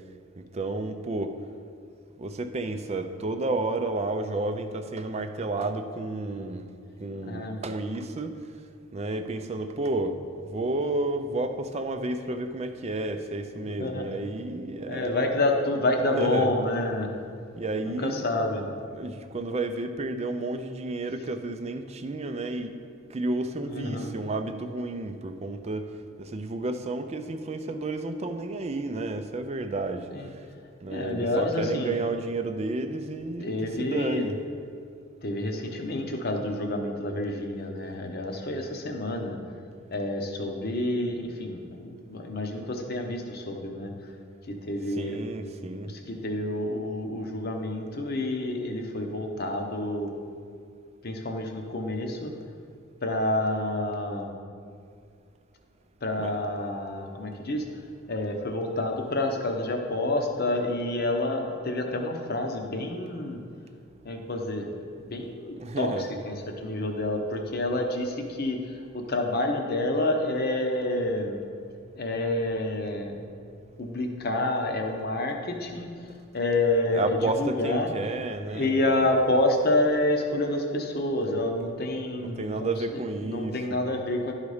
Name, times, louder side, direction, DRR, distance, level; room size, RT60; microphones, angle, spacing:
voice 1, 0.4-1.4 2.2-6.7 7.0-8.4 8.9-15.2 16.1-16.5 17.6-18.3 18.9-22.7 23.1-25.9 26.2-30.1 30.8-33.5 33.8-34.4 45.0-45.9 56.2-56.3 65.6-66.0 76.9-78.9 82.4-83.8, right 2 dB, 30° right, 7 dB, 0.4 m, -31 dB
voice 2, 7.3-7.6 13.6-14.1 14.9-17.1 17.8-18.7 23.7-24.2 30.1-30.3 30.9-32.0 33.4-34.2 35.2-39.4 39.9-43.9 44.4-45.2 45.8-50.1 51.0-52.3 53.0-54.3 56.0-57.6 58.1-63.4 64.0-64.7 65.0-71.4 72.0-73.2 73.8-75.9 76.3-77.9 78.5-84.3, left 1 dB, 50° left, 3 dB, 0.9 m, -28 dB
11.5 x 4.1 x 4.9 m, 2.3 s
head